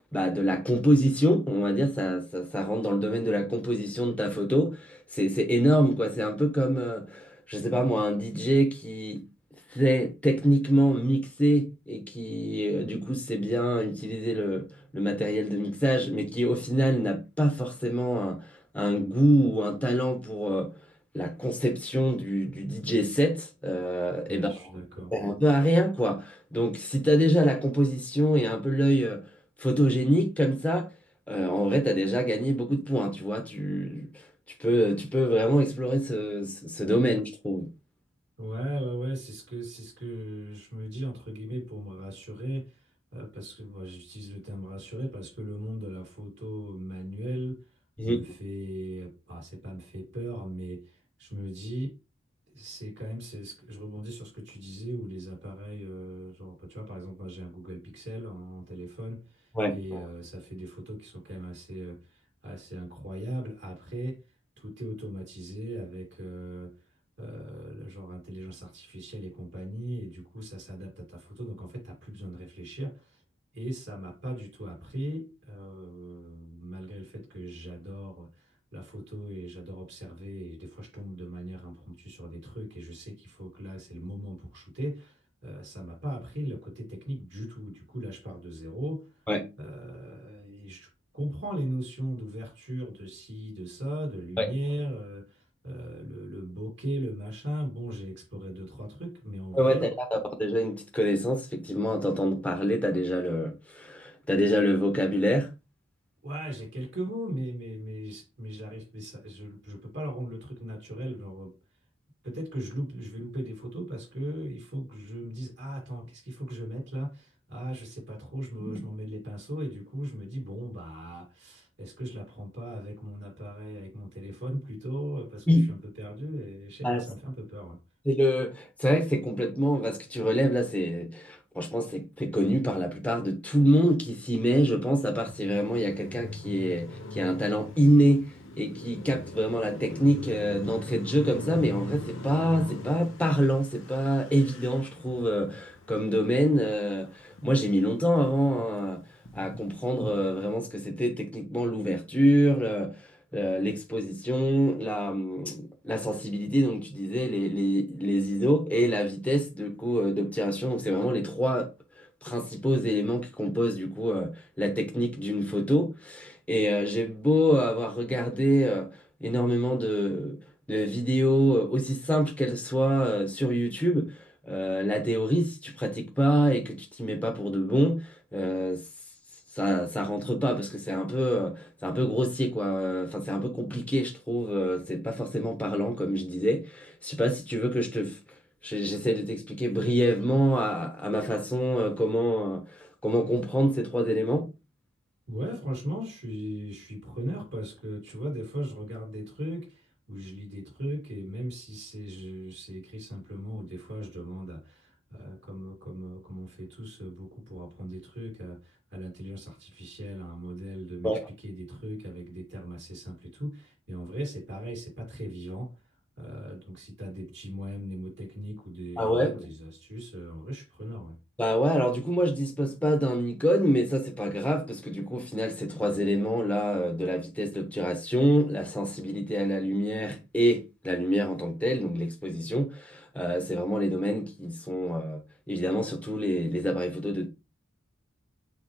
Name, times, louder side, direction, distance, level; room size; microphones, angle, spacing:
voice 1, 0.1-9.2 9.7-14.7 14.9-20.7 21.1-24.6 25.1-29.2 29.6-30.9 31.3-34.2 34.6-37.7 48.0-48.2 59.5-60.0 89.3-89.4 94.4-94.5 99.5-105.5 118.6-118.8 125.5-125.7 126.8-127.0 128.0-149.0 149.3-152.9 153.3-161.7 162.2-170.4 170.7-174.2 174.4-178.8 179.5-188.2 188.6-194.5 211.0-211.2 219.0-219.4 221.4-237.3, equal, 5° left, 1.1 m, -26 dB
voice 2, 24.3-25.1 38.4-47.7 48.0-52.0 52.5-64.3 64.6-66.8 67.2-73.2 73.5-89.2 89.6-99.9 106.2-111.6 112.2-127.8 195.3-215.7 216.2-221.2, equal, 60° right, 2.3 m, -38 dB
Car passing by, 135.3-147.7 148.1-150.6, left 1 dB, 70° left, 1.2 m, -41 dB
6.8 x 4.5 x 3.1 m
head